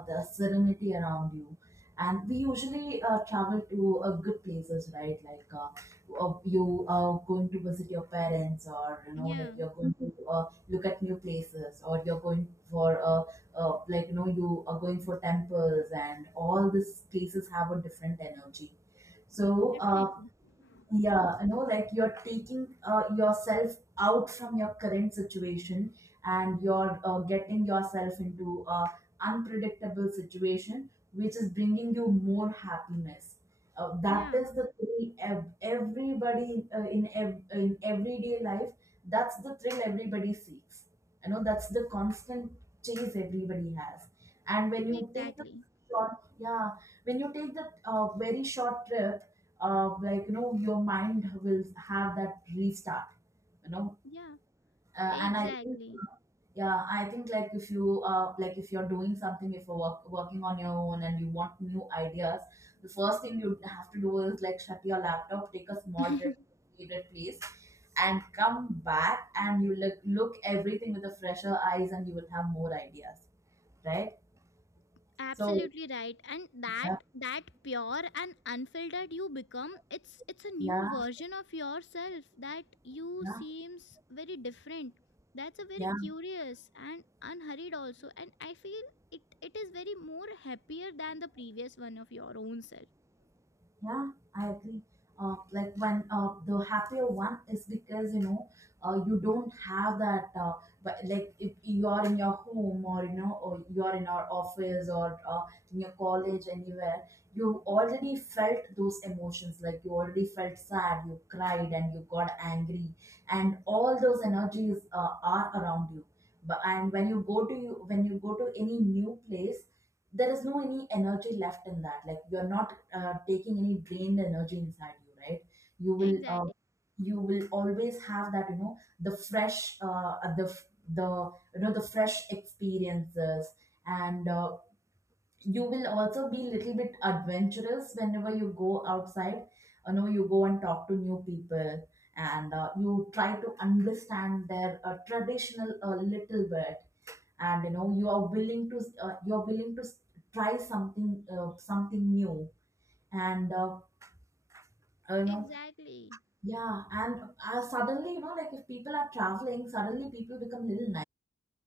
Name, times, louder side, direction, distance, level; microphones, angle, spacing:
voice 1, 0.0-1.6 2.0-18.7 19.0-20.2 20.9-25.9 26.2-30.9 31.1-33.2 33.8-38.7 39.0-40.6 41.2-42.6 42.8-44.1 44.5-45.3 45.9-49.2 49.6-53.1 53.6-54.0 54.9-56.1 56.6-66.3 66.8-67.6 68.0-73.2 73.8-74.2 75.4-75.7 76.8-77.0 80.6-81.0 83.2-83.4 85.8-86.1 93.8-94.8 95.2-98.5 98.8-107.1 107.3-116.0 116.4-119.6 120.1-125.0 125.2-125.4 125.8-126.5 127.0-133.5 133.9-134.6 135.4-139.5 139.8-141.9 142.2-146.8 147.1-149.9 150.3-152.5 153.1-153.8 154.5-154.6 155.1-155.5 156.4-161.0, right 1 dB, 15° right, 1.9 m, -32 dB
voice 2, 9.2-9.7 19.4-19.5 19.9-20.3 20.6-20.9 34.1-34.5 44.9-45.6 54.0-54.4 55.1-56.0 66.0-66.3 75.2-84.9 85.3-92.9 126.0-126.4 155.3-156.2, left 3 dB, 60° left, 3.3 m, -40 dB
head